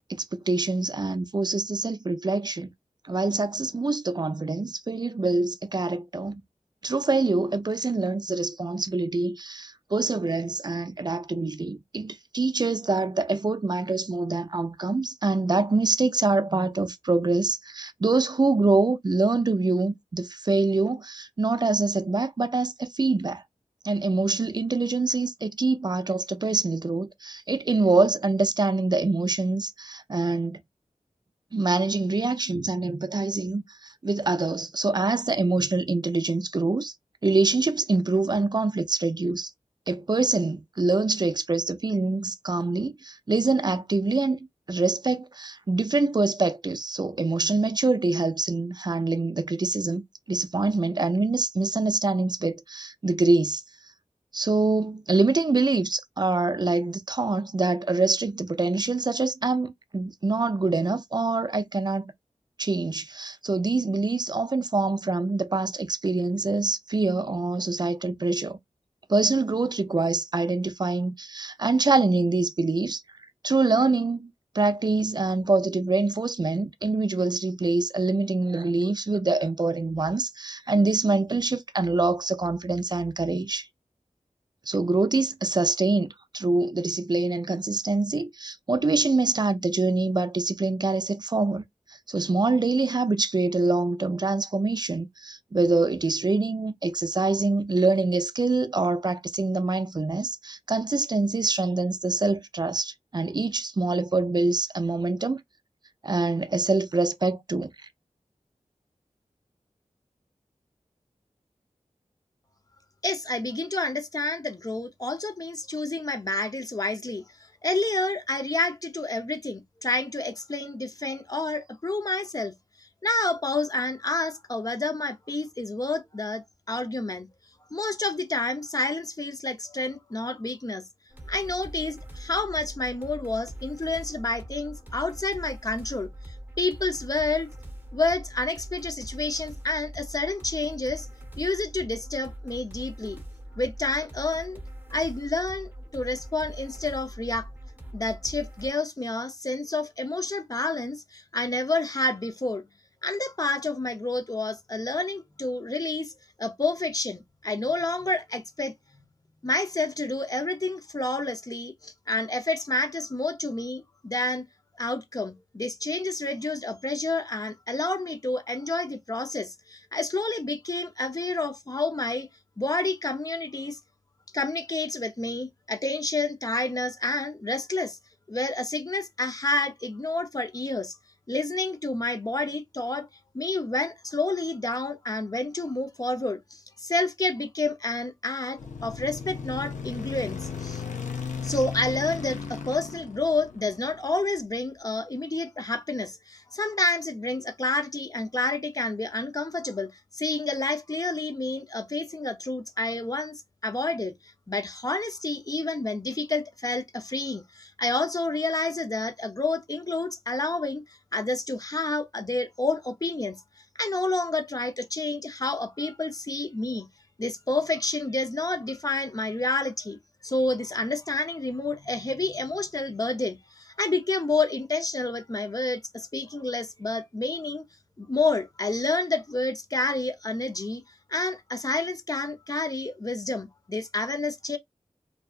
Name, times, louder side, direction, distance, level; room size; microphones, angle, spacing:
voice 1, 0.2-2.7 3.1-6.4 6.8-23.4 23.8-30.6 31.5-33.6 34.0-36.9 37.2-39.5 39.9-50.0 50.3-53.6 54.3-62.1 62.6-68.6 69.1-73.0 73.4-83.7 84.7-91.6 92.1-105.4 106.0-107.7, right 3 dB, 35° right, 0.4 m, -25 dB
voice 2, 113.0-117.2 117.6-122.5 122.8-127.3 127.7-130.8 131.3-137.5 137.9-141.1 141.4-143.2 143.6-144.6 144.9-147.5 147.9-152.6 153.0-156.1 156.4-158.7 159.4-164.5 164.8-172.3 172.6-173.8 174.3-178.0 178.3-180.9 181.3-183.1 183.3-190.8 191.4-210.8 211.1-213.4 213.8-216.9 217.2-220.0 220.2-227.6 228.0-230.8 231.1-234.6, left 2 dB, 30° left, 0.6 m, -29 dB
sound 1, 131.1-148.7, right 1 dB, 15° right, 0.8 m, -42 dB
sound 2, 188.6-194.0, left 5 dB, 85° left, 0.5 m, -36 dB
2.7 x 2.2 x 2.3 m
wide cardioid pair, 45°, 13 cm